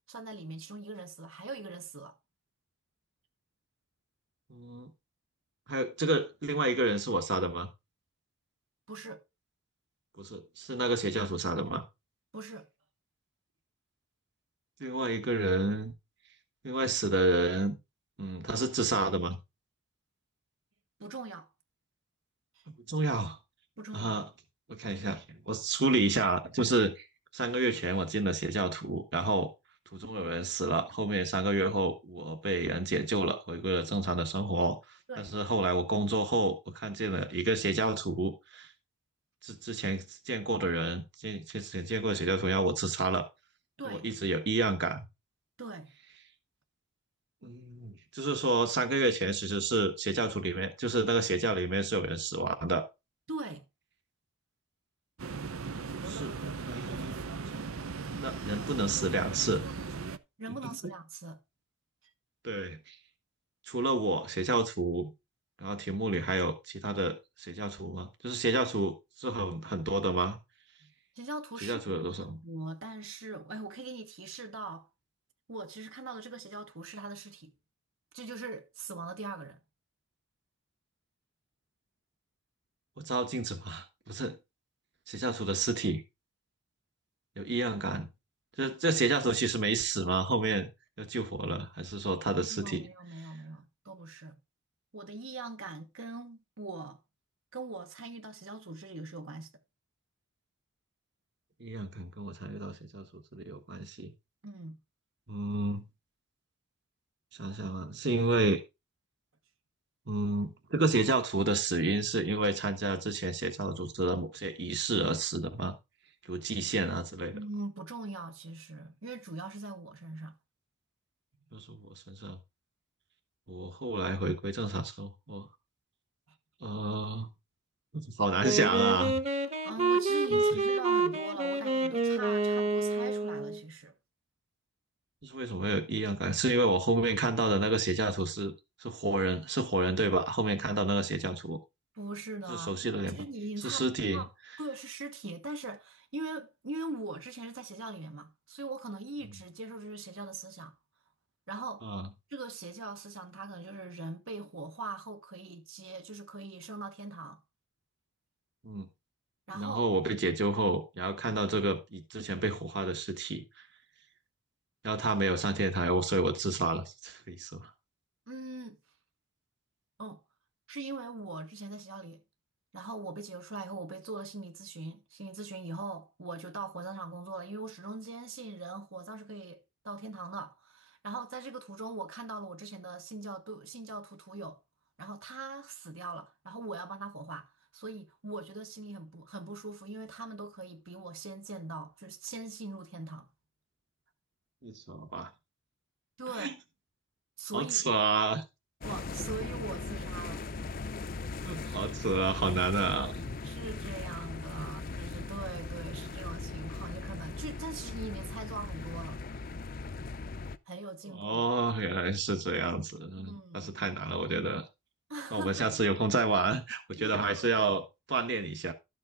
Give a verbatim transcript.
拴在里面，其中一个人死了，还有一个人死了。嗯，还有这个另外一个人是我杀的吗？不是，不是，是那个邪教徒杀的吗？不是，另外一个人，另外死的人，嗯，他是自杀的吗？不重要，不重要不重要。啊。我看一下，我梳理一下，就是三个月前我进了邪教徒，然后途中有人死了，后面三个月后我被人解救了，回归了正常的生活。但对，是后来我工作后，我看见了一个邪教徒，之之前见过的人，见之前见过的邪教徒要我自杀了，我对，一直有异样感。对，嗯，就是说三个月前其实是邪教徒里面，就是那个邪教里面是有人死亡的，对，是那人不能死两次。人不能死两次。对，除了我邪教徒，然后题目里还有其他的邪教徒吗？就是邪教徒是很很多的吗？邪教徒邪教是徒有多少？很多，但是，哎，我可以给你提示到，我其实看到的这个邪教徒是他的尸体，这就是死亡的第二个人。我照镜子吗？不是，邪教徒的尸体有异样感。这这邪教徒其实没死吗？后面又救活了，还是说他的尸体？没有没有没有没有，都不是。我的异样感跟我跟我参与到邪教组织里是有关系的。异样感跟我参与到邪教组织里有关系？嗯，嗯，想想啊，是因为嗯，这个邪教徒的死因是因为参加之前邪教组织的某些仪式而死的吗？如祭献啊之类的。嗯，不重要，其实，因为主要是在我身上。就是我身上，我后来回归正常生活，呃，好难想啊。嗯，我其实已经提示到很多了，我感觉你都差差不多猜出来了，其实。就是为什么会有异样感？是因为我后面看到的那个邪教徒是是活人，是活人对吧？后面看到那个邪教徒不是的，是熟悉的脸吗？其实你已经是猜，尸体。对，是尸体。但是因为因为我之前是在邪教里面嘛，所以我可能一嗯直接受就是邪教的思想。然后啊这个邪教思想，它可能就是人被火化后可以接，就是可以升到天堂。嗯，然后然后我被解救后，然后看到这个比之前被火化的尸体，然后他没有上天台，我所以我自杀了，是这个意思吗？嗯嗯，是因为我之前在学校里，然后我被解救出来以后，我被做了心理咨询，心理咨询以后，我就到火葬场工作了，因为我始终坚信人火葬是可以到天堂的。然后在这个途中，我看到了我之前的信教徒信教徒徒友，然后他死掉了，然后我要帮他火化，所以我觉得心里很不很不舒服，因为他们都可以比我先见到，就是先进入天堂。你说吧，对，所好扯以啊，我所以我自杀了。好扯啊，好难啊。是这样的，就是对对，是这种情况，就可能就，但其实你已经猜到很多了，很有进步。哦，原来是这样子，嗯但是嗯，太难了，我觉得。那我们下次有空再玩，我觉得还是要锻炼一下。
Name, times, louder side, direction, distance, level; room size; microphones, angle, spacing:
voice 1, 0.1-2.1 8.9-9.2 12.3-12.7 21.0-21.5 22.6-22.7 23.8-24.2 35.1-35.3 43.8-44.1 45.6-45.9 53.3-53.6 60.4-61.4 70.8-74.9 75.5-77.5 78.1-79.6 92.5-94.4 94.9-97.0 97.5-99.5 104.4-104.8 117.3-120.3 129.6-133.9 141.9-144.3 144.6-150.7 151.5-151.9 152.3-157.4 159.5-159.8 168.3-168.8 170.0-170.2 170.7-172.2 172.7-179.6 179.8-184.6 185.0-187.5 187.7-193.3 196.2-196.5 197.4-197.8 198.8-200.5 203.4-209.2 210.7-211.4 213.2-213.8 215.1-215.7 217.0-217.7, right 3 dB, 70° right, 1.3 m, -41 dB
voice 2, 4.5-4.9 5.7-7.7 10.2-11.8 14.8-15.9 16.6-17.8 18.2-19.4 22.9-23.4 23.9-24.3 24.7-27.0 27.3-29.5 29.9-34.8 35.2-38.7 39.4-43.3 43.9-45.0 47.4-52.9 56.0-56.3 56.7-57.2 57.5-57.6 58.2-59.7 60.6-60.7 62.4-62.9 63.7-65.1 65.6-70.4 71.6-72.3 83.0-84.3 85.1-86.0 87.4-88.1 88.6-90.7 91.0-92.8 101.6-104.1 105.3-105.8 107.4-108.6 110.1-115.7 116.3-117.3 121.5-122.4 123.5-125.5 126.6-127.3 127.9-129.2 135.2-138.5 138.8-141.6 142.5-143.2 143.6-144.2 151.8-152.1 158.6-158.9 159.5-163.4 164.8-167.7 194.6-195.3 196.4-196.5 197.5-198.4 201.4-203.4 204.6-204.7 211.2-214.7 215.3-218.7, right 2 dB, 55° right, 1.3 m, -30 dB
sound 1, 55.2-60.2, right 4 dB, 90° right, 0.7 m, -38 dB
Wind instrument woodwind instrument, 128.4-133.6, right 3 dB, 30° right, 1.1 m, -28 dB
sound 2, 198.8-210.6, left 3 dB, 45° left, 0.5 m, -39 dB
12.5 x 7.4 x 3.6 m
head